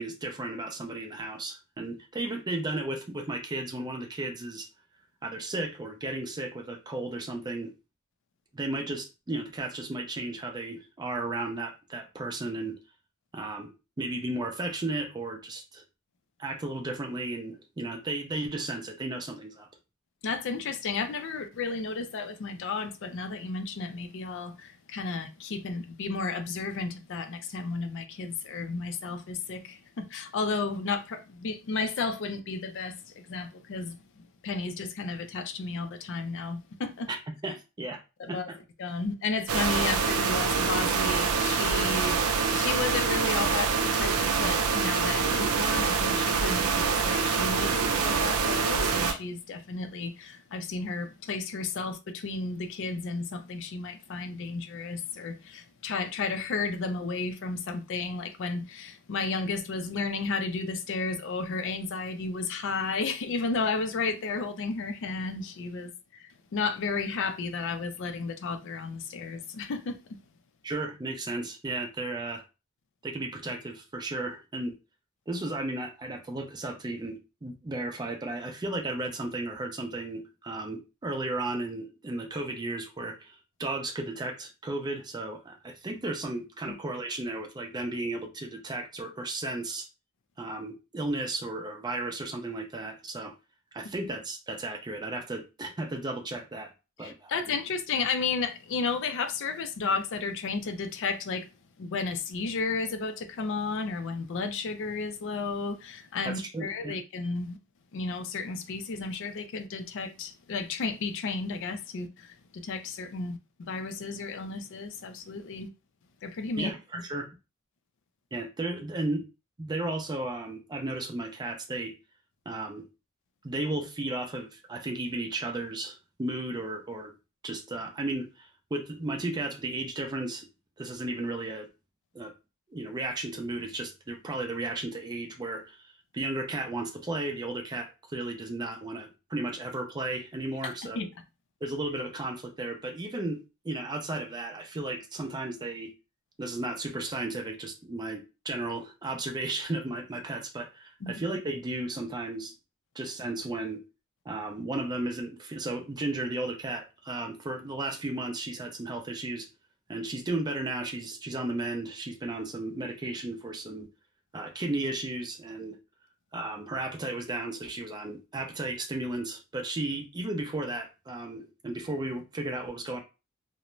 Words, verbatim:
is different about somebody in the house. And they even, they've done it with, with my kids. When one of the kids is either sick or getting sick with a cold or something, they might just, you know, the cats just might change how they are around that, that person, and um, maybe be more affectionate or just act a little differently. And, you know, they, they just sense it. They know something's up. That's interesting. I've never really noticed that with my dogs, but now that you mention it, maybe I'll kind of keep and be more observant of that next time one of my kids or myself is sick. Although not pro- be, myself wouldn't be the best example, because Penny's just kind of attached to me all the time now. Yeah. The boss is gone. And it's funny, after we lost the boss, she, she wasn't really all that she's definitely, I've seen her place herself between the kids and something she might find dangerous, or try try to herd them away from something. Like when my youngest was learning how to do the stairs, oh, her anxiety was high. Even though I was right there holding her hand, she was not very happy that I was letting the toddler on the stairs. Sure, makes sense. Yeah, they're uh, they can be protective for sure. And this was, I mean, I, I'd have to look this up to even verify it, but I, I feel like I read something or heard something um, earlier on in, in the COVID years where dogs could detect COVID. So I think there's some kind of correlation there with like them being able to detect or, or sense um, illness or, or virus or something like that. So I think that's that's accurate. I'd have to have to double check that. But that's interesting. I mean, you know, they have service dogs that are trained to detect like when a seizure is about to come on or when blood sugar is low. I'm That's sure true. They can, you know, certain species, I'm sure they could detect, like train, be trained, I guess, to detect certain viruses or illnesses. Absolutely. They're pretty amazing. Yeah, for sure. Yeah, they're, and they're also, um, I've noticed with my cats, they um, they will feed off of, I think, even each other's mood or, or just, uh, I mean, with my two cats, with the age difference, this isn't even really a, a, you know, reaction to mood. It's just probably the reaction to age, where the younger cat wants to play. The older cat clearly does not want to pretty much ever play anymore. So yeah. There's a little bit of a conflict there. But even, you know, outside of that, I feel like sometimes they, this is not super scientific, just my general observation of my, my pets, but I feel like they do sometimes just sense when um, one of them isn't. So Ginger, the older cat, um, for the last few months, she's had some health issues. And she's doing better now. She's she's on the mend. She's been on some medication for some uh, kidney issues, and um, her appetite was down, so she was on appetite stimulants. But she, even before that, um, and before we figured out what was going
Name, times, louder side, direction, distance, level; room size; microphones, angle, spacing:
voice 1, 0.0-4.7 5.2-7.7 8.5-12.8 13.3-15.8 16.4-19.7 37.1-37.2 37.4-38.0 38.3-38.6 70.6-72.4 73.0-74.8 75.3-89.9 90.4-93.3 93.7-96.7 97.0-97.6 106.3-107.0 116.6-117.3 118.3-119.3 119.6-121.9 122.5-122.8 123.4-127.1 127.4-130.5 130.8-131.7 132.1-132.3 132.7-135.9 136.1-141.1 141.6-145.9 146.4-152.5 153.0-153.8 154.3-159.5 159.9-163.9 164.3-165.8 166.3-173.0, right 2 dB, 20° right, 0.4 m, -34 dB
voice 2, 20.2-37.1 38.2-38.5 38.8-42.2 42.5-70.0 86.7-86.8 97.0-101.5 101.8-107.6 107.9-115.7 116.2-116.7 140.9-141.1 151.0-151.1, left 4 dB, 60° left, 0.4 m, -33 dB
sound 1, 39.5-49.1, right 5 dB, 90° right, 0.5 m, -26 dB
2.4 x 2.0 x 3.0 m
head